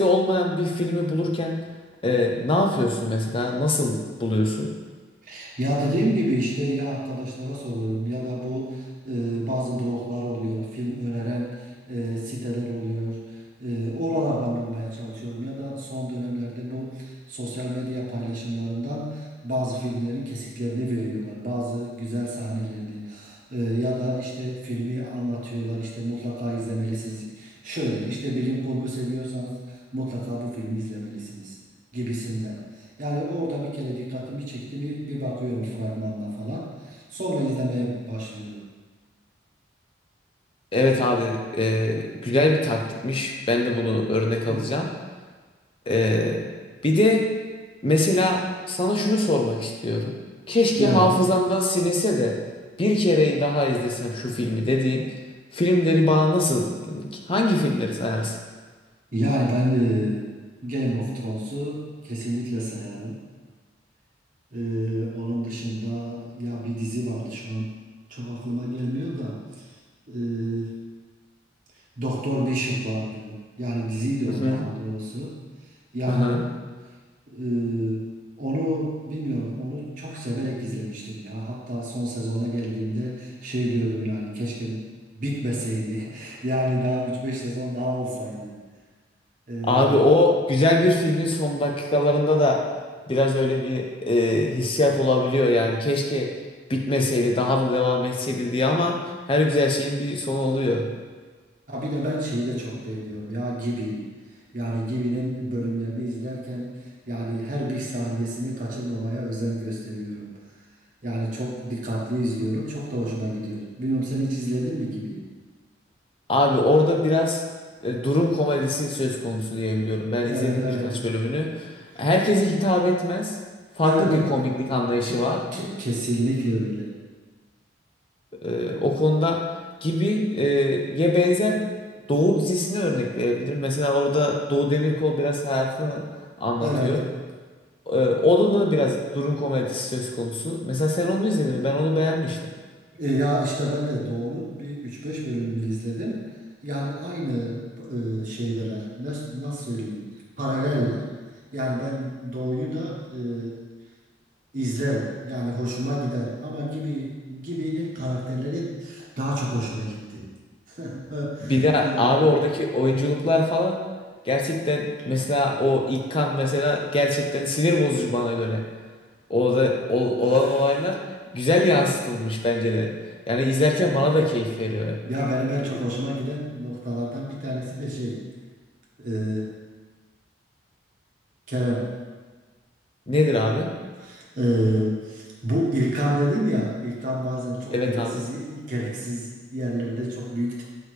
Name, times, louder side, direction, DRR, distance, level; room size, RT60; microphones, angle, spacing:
voice 1, 0.0-1.5 2.0-4.7 40.7-44.9 45.9-46.5 46.8-47.3 47.8-48.4 48.7-50.1 50.5-52.4 52.8-55.0 55.5-58.4 74.3-74.6 76.1-76.4 89.7-92.6 93.1-96.3 96.7-100.9 116.3-117.4 117.8-121.7 122.0-123.3 123.8-125.4 128.4-129.4 129.8-131.7 132.1-136.0 136.4-137.0 137.9-142.4 161.5-163.8 164.3-168.6 169.3-171.0 171.3-172.9 173.3-175.0 183.1-183.7 187.7-188.2, left 1 dB, 30° left, 2 dB, 0.6 m, -22 dB
voice 2, 5.2-31.6 31.9-38.6 44.5-44.6 50.8-51.2 59.1-60.3 60.6-63.2 64.5-67.7 68.1-69.7 70.1-70.7 72.0-75.3 75.9-76.7 77.3-78.1 78.4-84.8 85.2-88.6 89.5-90.1 101.7-104.0 104.5-106.7 107.1-110.3 111.0-115.3 120.2-121.1 123.8-126.9 136.6-137.0 141.0-141.1 142.9-146.2 146.6-150.1 150.4-151.1 151.5-153.6 154.5-160.3 160.7-162.3 170.2-170.6 175.0-178.2 179.0-179.5 181.5-181.9 184.0-190.6, equal, 45° right, -3 dB, 1.2 m, -28 dB
6.4 x 4.9 x 3.2 m, 1.4 s
head